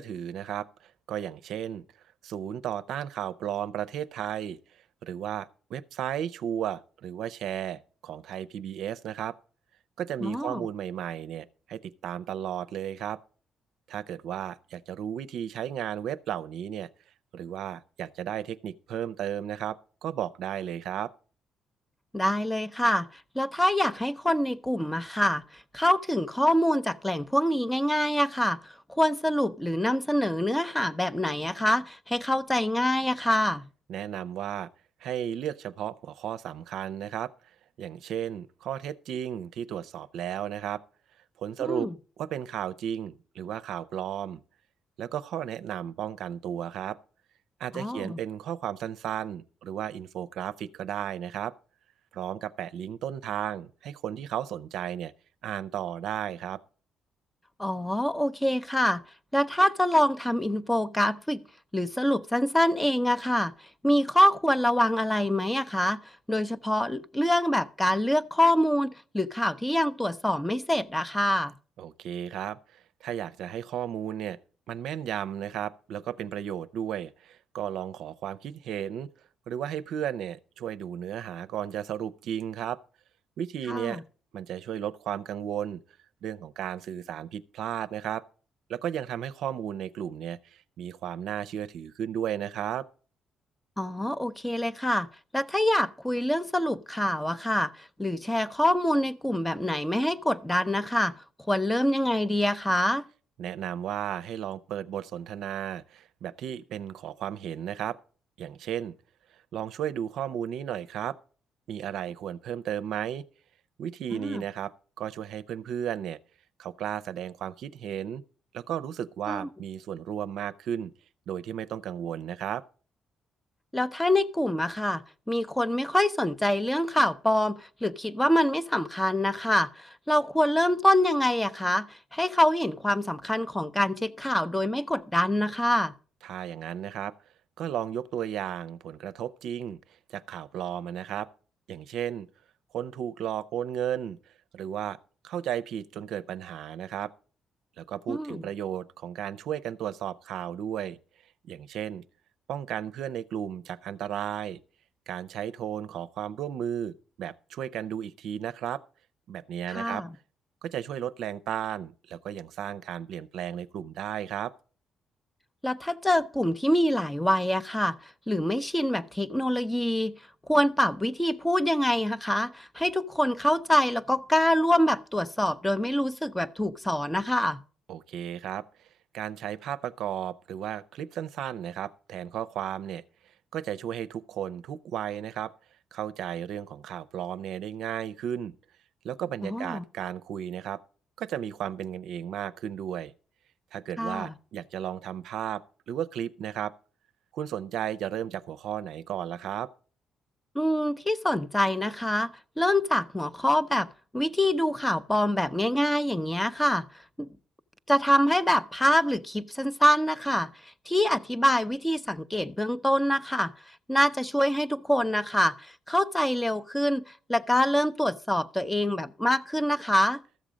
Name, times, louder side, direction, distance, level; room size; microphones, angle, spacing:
voice 1, 0.0-1.8 2.2-4.6 5.0-9.4 10.0-13.2 13.9-16.9 17.3-21.1 33.9-34.7 35.0-37.3 37.8-40.8 41.4-41.9 42.2-44.4 45.0-47.0 47.6-51.5 52.1-55.1 55.4-56.6 71.8-74.4 74.7-79.1 79.5-82.8 83.4-84.0 84.3-85.8 86.2-88.2 88.7-92.9 103.4-108.0 108.4-108.9 109.5-111.2 111.7-113.2 113.8-116.2 116.6-118.2 118.5-120.9 121.3-122.6 136.2-137.1 137.6-139.8 140.1-141.3 141.7-142.3 142.7-144.2 144.5-145.0 145.2-147.1 147.8-151.0 151.5-152.0 152.5-154.6 155.1-158.8 159.3-160.0 160.6-164.5 177.9-178.9 179.1-183.0 183.5-185.5 185.9-188.5 189.0-190.8 191.2-193.1 193.7-196.7 197.3-199.7, right 10 dB, 75° right, 0.5 m, -34 dB
voice 2, 10.2-10.7 22.1-25.4 25.7-28.6 28.9-33.6 41.7-41.9 47.7-48.2 57.6-59.0 59.3-61.4 61.7-63.5 63.8-66.0 66.3-71.5 83.7-84.0 93.8-95.1 95.3-97.7 98.0-101.1 101.5-103.0 114.1-114.4 119.3-119.5 123.7-125.0 125.3-135.9 148.1-148.5 159.7-160.1 165.6-167.9 168.3-170.1 170.5-177.6 189.4-189.8 194.0-194.3 200.5-202.3 202.6-203.9 204.1-206.9 207.2-207.3 207.9-210.5 210.9-213.5 213.9-220.2, left 1 dB, 10° left, 0.6 m, -25 dB
13.5 x 7.3 x 5.0 m
cardioid pair, 90°, 0 cm